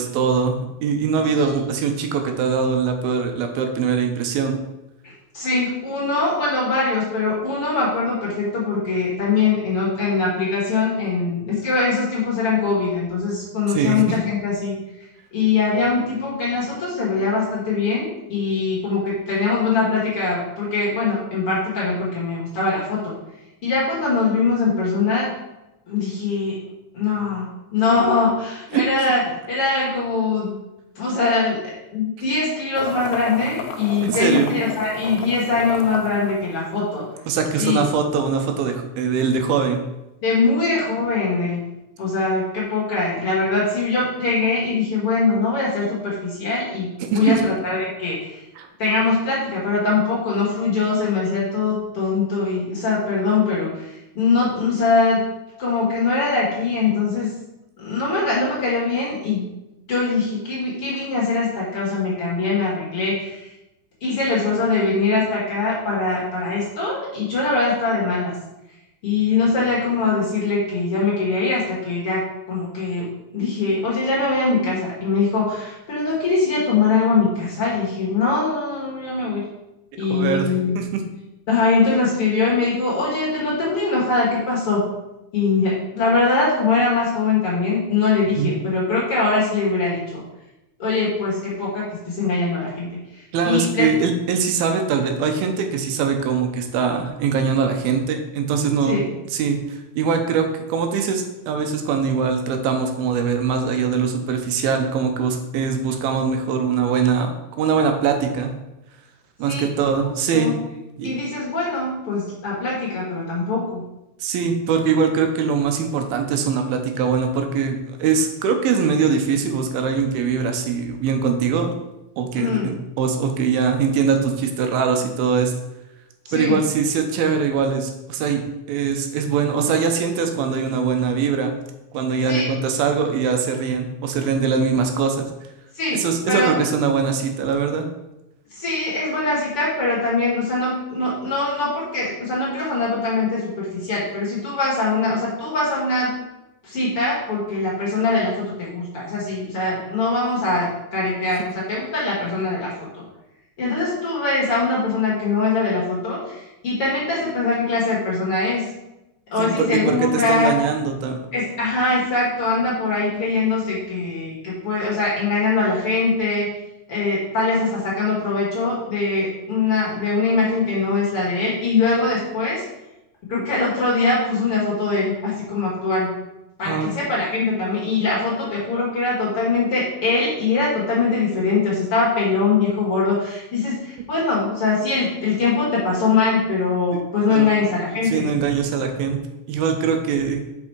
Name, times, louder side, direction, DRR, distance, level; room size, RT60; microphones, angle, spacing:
voice 1, 0.0-4.6 13.8-14.2 28.7-29.1 34.0-34.5 37.3-39.8 47.0-47.4 48.6-48.7 80.1-80.5 80.8-81.0 88.4-88.5 93.3-99.0 99.3-108.5 109.4-110.5 111.0-111.1 114.2-121.7 122.2-125.5 126.3-128.4 128.7-131.5 131.9-135.3 135.9-137.9 159.4-161.2 176.7-176.9 186.9-187.0 187.3-187.5 188.0-189.2 189.5-190.4, right 6 dB, 85° right, 5 dB, 2.7 m, -22 dB
voice 2, 5.0-14.8 15.3-23.2 23.6-25.3 25.9-26.6 26.9-29.2 29.5-30.5 31.0-37.1 37.6-37.8 40.2-41.6 42.0-48.4 48.8-55.2 55.6-57.3 57.8-59.5 59.9-63.5 64.0-68.4 69.0-73.1 73.3-79.4 79.9-80.8 81.5-84.8 85.3-90.2 90.8-92.9 93.1-93.9 98.8-99.1 109.5-109.7 110.3-110.6 111.0-113.8 122.4-122.7 126.3-126.6 132.3-132.5 135.7-136.0 136.3-136.5 138.5-146.1 146.6-152.9 153.6-158.7 159.3-160.5 161.3-166.5 166.9-172.6 173.3-176.1 176.6-188.3, left 4 dB, 50° left, -5 dB, 1.9 m, -22 dB
sound 1, 32.7-37.1, left 7 dB, 85° left, 2.5 m, -33 dB
6.0 x 5.4 x 4.5 m, 0.96 s
omnidirectional pair, 4.2 m